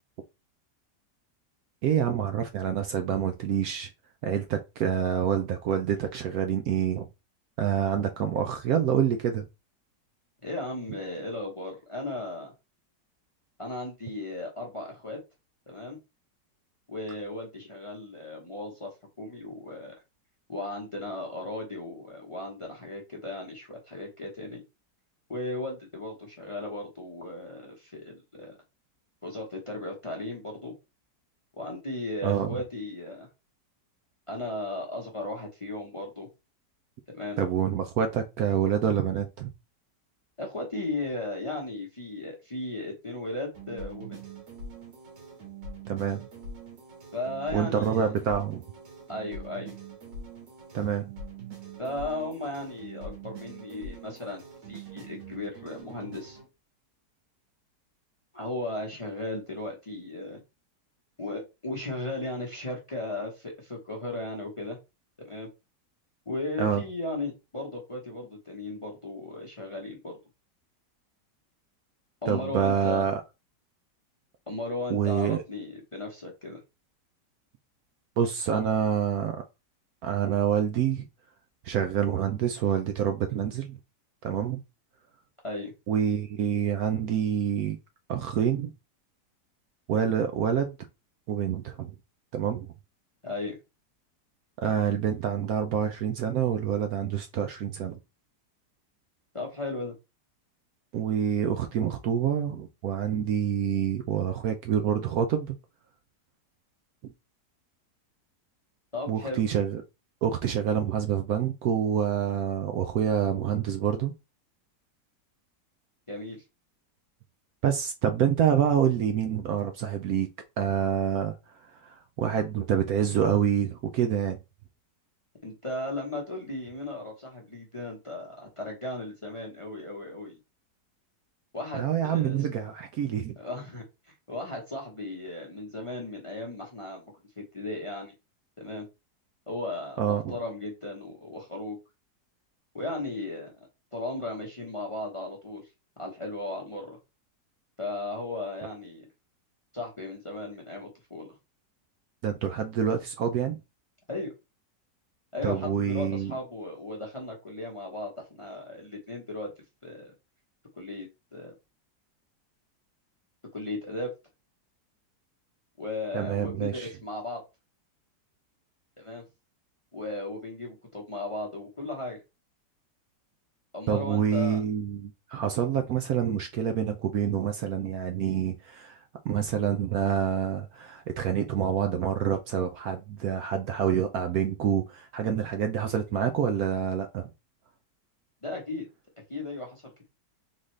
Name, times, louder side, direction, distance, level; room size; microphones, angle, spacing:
voice 1, 1.8-3.9 4.2-7.1 7.6-9.5 32.2-32.6 37.4-39.5 45.9-46.2 47.5-48.6 50.7-51.1 66.6-66.8 72.3-73.2 74.9-75.4 78.2-79.4 80.0-81.0 81.6-83.8 84.2-84.6 85.9-87.8 88.1-88.7 89.9-90.8 91.3-91.9 92.3-92.7 94.6-98.0 100.9-105.5 107.0-107.1 109.1-109.8 110.2-114.1 117.6-120.3 120.6-121.4 121.8-124.4 131.7-133.4 140.0-140.4 152.2-153.6 155.4-156.3 166.1-166.9 173.9-187.3, right 8 dB, 70° right, 0.9 m, -27 dB
voice 2, 10.4-12.5 13.6-15.2 15.7-16.0 16.9-18.9 19.2-19.9 20.5-24.6 25.3-28.6 29.2-30.7 31.5-33.3 34.3-36.3 37.1-37.4 40.4-44.2 47.1-48.1 49.1-49.7 51.8-56.4 58.3-60.4 61.2-64.8 65.2-65.5 66.3-70.2 72.2-73.1 74.5-76.6 78.5-78.6 85.4-85.7 93.2-93.6 99.3-99.9 108.9-109.4 116.1-116.4 125.4-130.4 131.5-132.5 133.4-138.1 138.6-138.9 139.5-141.8 142.7-143.5 143.9-145.6 146.0-147.0 147.8-149.0 149.7-151.3 154.1-154.3 155.3-159.5 159.8-160.1 160.8-161.5 163.5-164.1 165.8-167.4 169.0-169.2 169.9-172.2 173.7-174.6 188.4-188.9 189.3-190.1, left 2 dB, 25° left, 0.8 m, -36 dB
sound 1, 43.5-56.5, right 3 dB, 85° right, 2.1 m, -43 dB
3.9 x 3.6 x 3.2 m
omnidirectional pair, 1.9 m